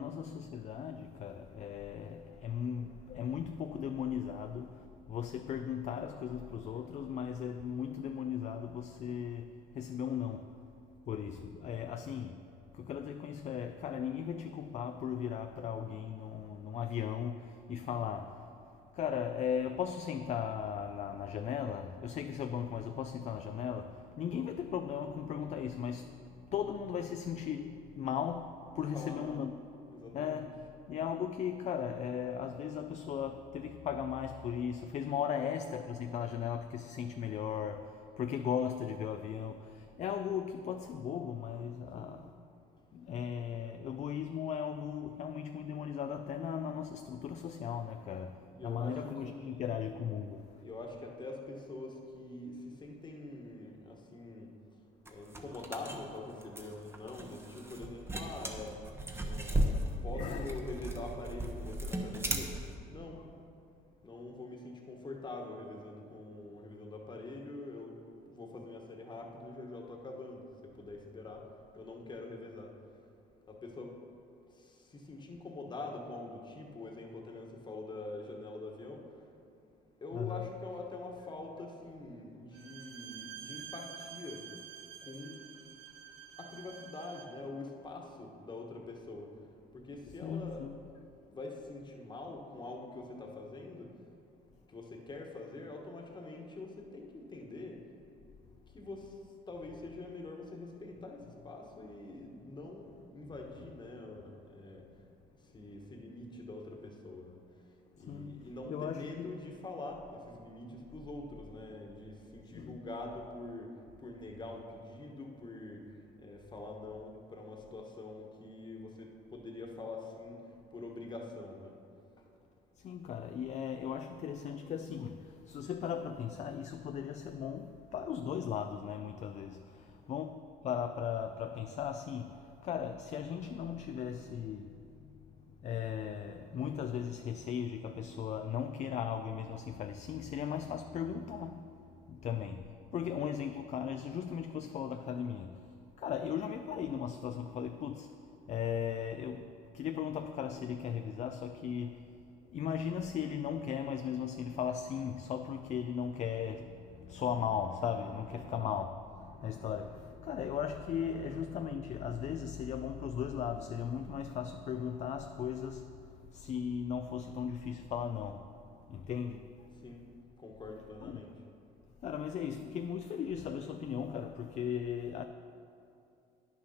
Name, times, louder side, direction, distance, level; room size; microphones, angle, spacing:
voice 1, 0.0-10.6 11.1-12.4 12.7-18.5 18.9-29.5 30.1-42.3 42.9-50.6 60.1-60.6 80.1-80.5 90.2-90.8 108.0-109.3 112.5-112.8 122.8-141.7 142.1-145.7 146.0-152.1 152.5-168.5 168.9-169.7 171.0-171.2 172.0-175.2, left 8 dB, 45° left, 0.4 m, -37 dB
voice 2, 28.7-29.5 29.9-30.5 35.2-35.5 42.0-42.2 48.5-49.7 50.6-54.5 55.1-58.7 59.2-62.5 62.9-63.2 64.0-67.9 68.3-71.4 71.7-72.7 73.5-73.9 74.6-79.0 80.0-84.4 85.1-85.4 86.4-89.3 89.7-90.7 91.3-93.9 94.7-97.8 98.7-99.1 99.5-104.8 105.5-107.4 108.0-113.7 114.0-115.8 116.2-120.4 120.7-121.7 158.3-158.7 169.8-170.0 170.4-171.3, left 2 dB, 25° left, 1.4 m, -45 dB
sound 1, 55.1-62.8, right 1 dB, 15° right, 1.0 m, -36 dB
Bowed string instrument, 82.5-87.4, right 9 dB, 90° right, 0.7 m, -49 dB
9.7 x 6.5 x 5.6 m
cardioid pair, 110°, 17 cm